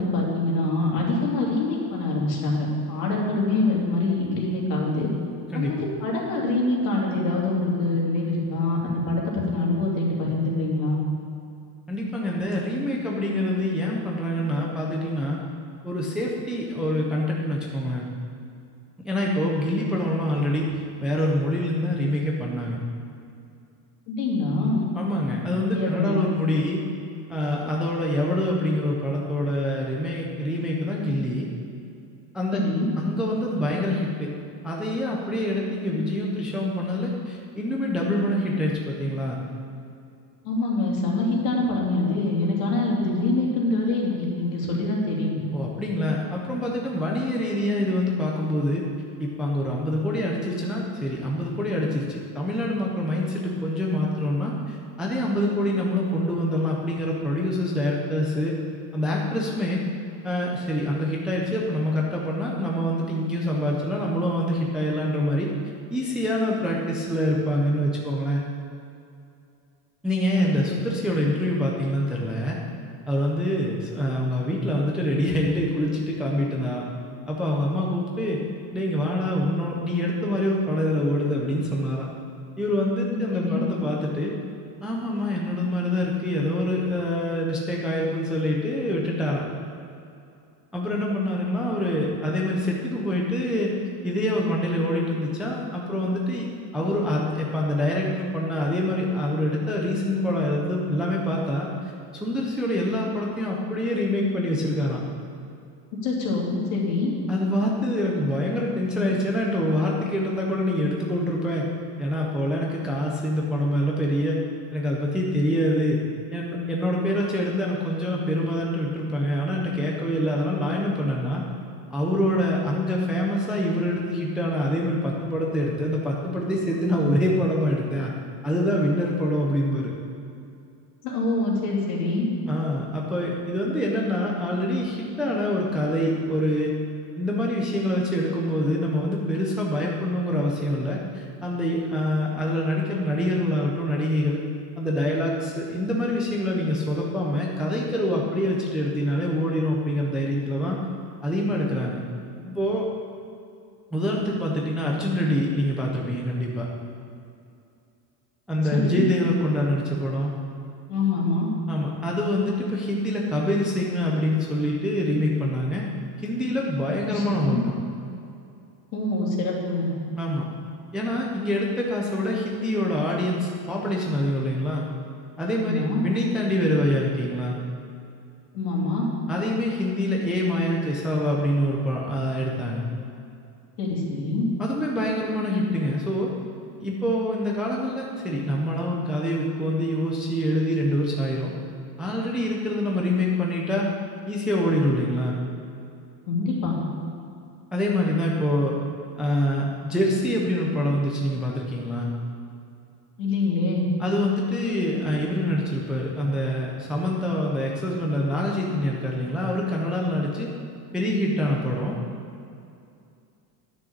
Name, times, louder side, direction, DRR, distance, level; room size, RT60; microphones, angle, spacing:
voice 1, 0.0-5.1 5.5-11.0 24.1-24.8 25.5-26.3 32.5-32.9 40.4-45.4 70.3-70.8 83.1-83.7 106.0-107.2 131.0-132.3 158.6-159.1 160.9-161.5 167.0-167.6 168.9-169.9 175.6-176.0 178.5-179.1 183.8-184.5 196.3-196.8 203.2-203.9, left 2 dB, 80° left, -2 dB, 2.9 m, -25 dB
voice 2, 5.5-5.9 11.9-15.4 15.8-18.1 19.0-22.8 24.9-26.8 27.3-31.5 32.3-32.6 33.0-34.3 34.6-39.4 45.5-48.8 49.2-58.5 58.9-59.8 60.2-65.5 65.9-68.4 70.0-72.6 73.1-76.8 77.3-78.4 78.7-82.1 82.6-84.3 84.8-89.4 90.7-93.7 94.0-96.5 96.7-101.7 102.1-105.0 107.3-111.7 112.0-114.4 114.7-116.0 116.3-121.4 121.9-128.1 128.4-129.9 132.5-136.7 137.2-144.4 144.8-150.8 151.2-152.0 152.4-152.9 153.9-156.7 158.5-160.3 161.7-165.8 166.2-167.6 170.2-170.4 170.9-174.8 175.4-177.6 179.3-182.8 184.6-186.3 186.8-191.5 192.0-193.9 194.3-195.4 197.7-198.8 199.2-202.1 204.0-210.5 210.9-212.0, left 1 dB, ahead, -3 dB, 0.3 m, -25 dB
10.5 x 6.3 x 7.2 m, 2.5 s
cardioid pair, 170°, 47 cm